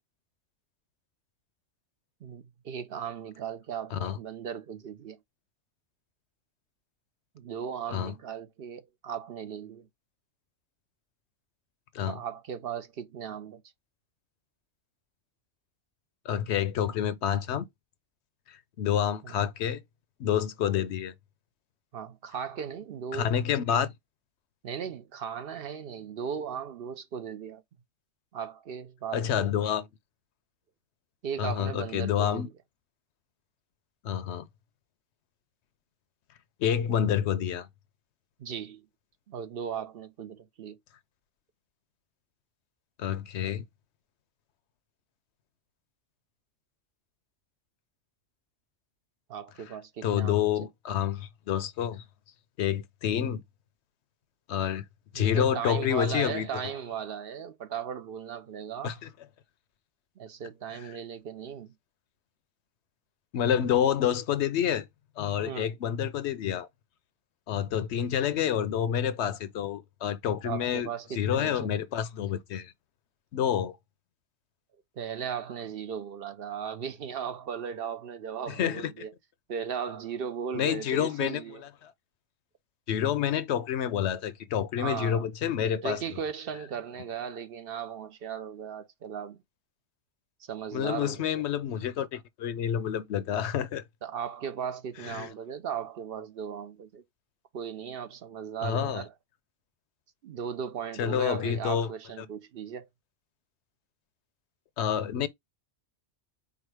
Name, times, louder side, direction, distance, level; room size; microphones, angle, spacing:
voice 1, 2.2-5.2 7.3-9.9 12.0-13.6 19.2-19.4 21.9-23.4 24.6-27.6 28.3-29.6 31.2-32.5 38.4-38.8 39.3-40.8 49.3-50.4 55.1-59.0 60.2-61.7 65.4-65.7 70.4-71.7 75.0-79.1 79.5-81.6 84.8-85.2 85.6-89.4 90.4-91.4 94.0-97.0 97.5-99.1 100.2-102.9, right 8 dB, 60° right, 0.7 m, -37 dB
voice 2, 16.3-17.7 18.5-19.8 20.2-21.1 23.1-23.9 29.1-29.9 31.4-32.5 34.0-34.5 36.6-37.7 43.0-43.6 50.0-52.0 52.6-53.4 54.5-54.8 55.1-56.6 58.8-59.1 60.8-60.9 63.3-64.9 65.2-66.7 67.5-72.7 73.3-73.8 78.5-79.0 80.5-81.9 82.9-86.2 90.7-93.8 95.0-95.3 98.6-99.0 101.0-101.9 102.2-102.3 104.8-105.3, left 9 dB, 75° left, 0.8 m, -28 dB
4.9 x 2.1 x 4.5 m
omnidirectional pair, 1.2 m